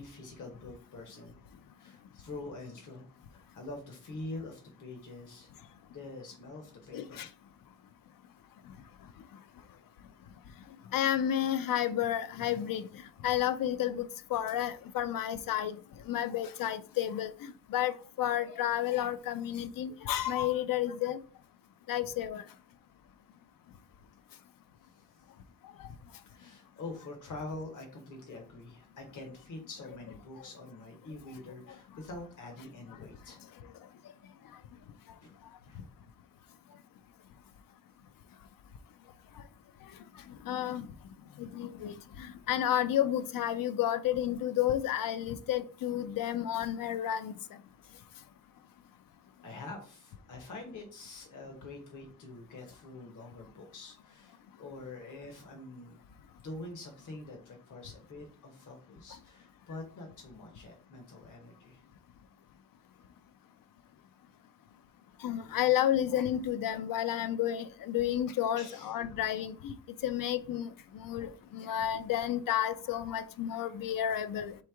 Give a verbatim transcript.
physical book person. True and true. I love the feel of the pages, the smell of the paper. I am a hybrid. hybrid. I love physical books for uh, for my side, my bedside table, but for travel or community, my reader is a lifesaver. Oh, for travel, I completely agree. I can't fit so many books on my e-reader without adding any weight. Uh, wait. And audiobooks, have you got it into those? I listed to them on my runs. I have. I find it's a great way to get through longer books, or if I'm doing something that requires a bit of focus, but not too much e- mental energy. I love listening to them while I am going doing chores or driving. It's a make mo- mo- modern task so much more bearable.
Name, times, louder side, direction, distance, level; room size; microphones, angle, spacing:
voice 1, 0.0-1.4 1.8-5.5 5.9-7.3 24.8-25.2 26.2-33.4 35.2-35.3 35.7-35.8 49.4-56.0 56.4-61.8 63.0-63.1 68.6-69.1, left 2 dB, 65° left, 1.0 m, -46 dB
voice 2, 6.9-7.3 10.9-12.9 13.2-14.1 14.3-15.8 16.1-17.9 18.2-21.2 21.9-22.4 40.5-40.9 41.4-47.3 65.2-69.7 70.0-70.7 71.0-74.5, left 11 dB, 85° left, 0.5 m, -31 dB
3.4 x 3.1 x 4.6 m
wide cardioid pair, 165°, 33 cm